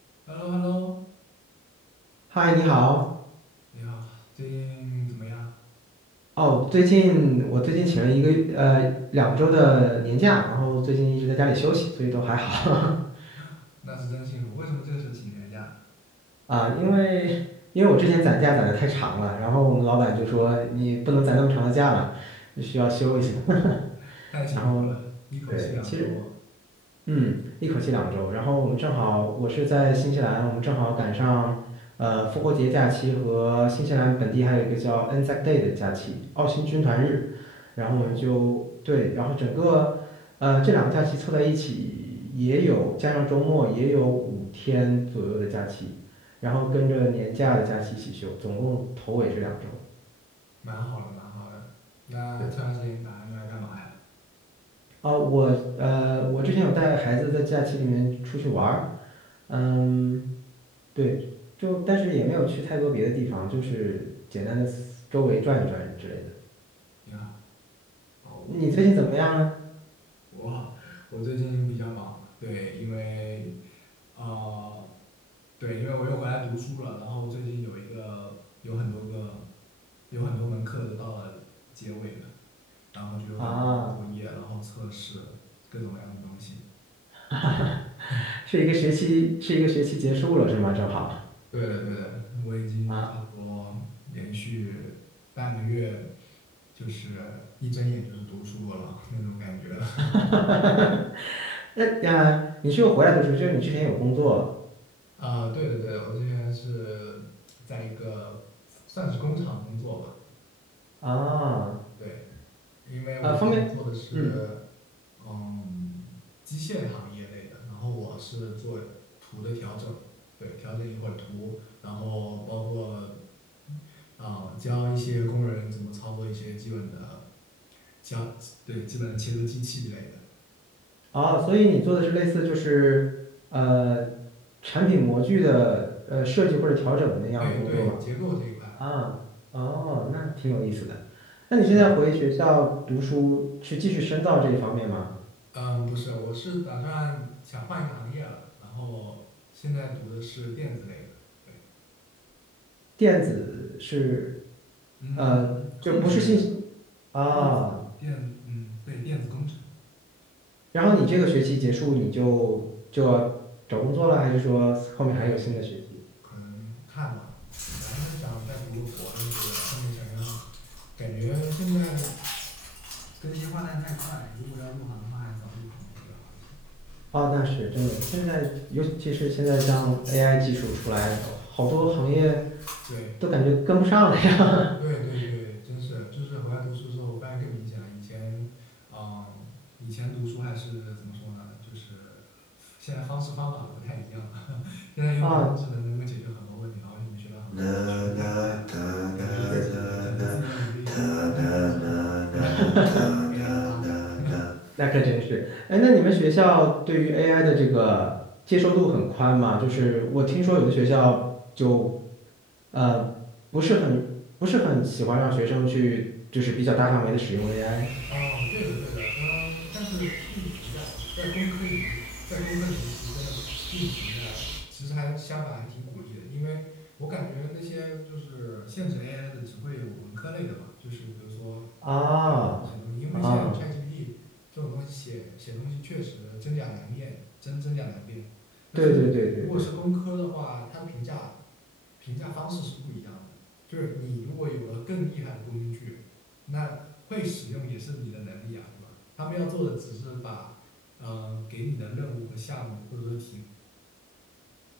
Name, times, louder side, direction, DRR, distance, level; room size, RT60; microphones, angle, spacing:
voice 1, 0.3-1.0 3.7-5.5 13.3-15.8 24.0-25.0 25.3-26.3 37.9-38.3 50.6-51.7 52.1-53.9 67.1-67.4 68.2-68.6 70.3-73.9 74.2-74.9 75.6-78.3 78.6-79.4 80.1-81.4 81.8-82.3 82.9-85.4 85.7-86.6 88.1-88.2 91.5-95.0 95.4-96.4 96.8-100.2 105.2-107.3 107.7-108.4 108.7-110.1 112.0-112.4 112.9-114.6 115.2-116.2 116.5-120.0 120.4-123.2 123.7-127.2 127.8-130.2 137.4-138.8 141.6-141.9 145.5-149.2 149.5-151.1 151.5-151.6 155.0-156.5 157.3-159.7 165.1-165.6 166.2-167.4 167.8-170.7 171.0-172.2 173.2-176.5 182.9-183.2 184.8-192.2 192.6-204.4 218.1-222.0 222.3-223.4 223.7-231.7 232.2-232.4 232.6-234.1 234.5-238.3 238.5-239.0 239.4-241.3 242.0-243.4 243.7-246.0 246.5-248.9 249.2-250.5 251.0-253.4, equal, 45° left, 0 dB, 0.5 m, -33 dB
voice 2, 2.3-3.0 6.4-8.9 9.1-12.9 13.2-13.4 16.5-17.4 17.7-23.8 24.1-24.9 25.5-26.1 27.1-27.3 27.6-31.5 32.0-39.9 40.4-45.9 46.4-49.8 55.0-58.8 59.5-60.2 61.0-61.1 61.6-64.7 65.1-66.2 68.5-69.5 83.4-83.9 87.1-91.2 92.9-93.1 100.1-100.2 100.5-102.4 102.6-104.5 111.0-111.8 113.2-113.6 114.1-114.3 131.1-133.0 133.5-134.1 134.6-137.9 138.8-139.1 139.5-140.9 141.5-145.1 153.0-154.3 155.2-155.5 155.8-156.4 157.1-157.7 160.7-162.6 162.9-163.2 163.7-166.0 177.1-182.4 183.3-184.7 195.2-195.5 199.5-199.7 202.6-203.1 204.8-208.1 208.5-211.2 211.6-211.9 212.7-213.0 213.5-214.0 214.4-216.0 216.3-217.9 231.8-232.7 233.2-233.5 238.8-239.3, right 1 dB, 30° right, 0 dB, 0.3 m, -22 dB
Chewing mastication, 167.3-183.0, left 1 dB, 5° left, 0.7 m, -40 dB
sound 1, 197.5-204.5, equal, 55° right, 1.0 m, -28 dB
sound 2, 217.4-224.6, right 1 dB, 90° right, 0.7 m, -35 dB
2.7 x 2.2 x 2.4 m, 0.74 s
head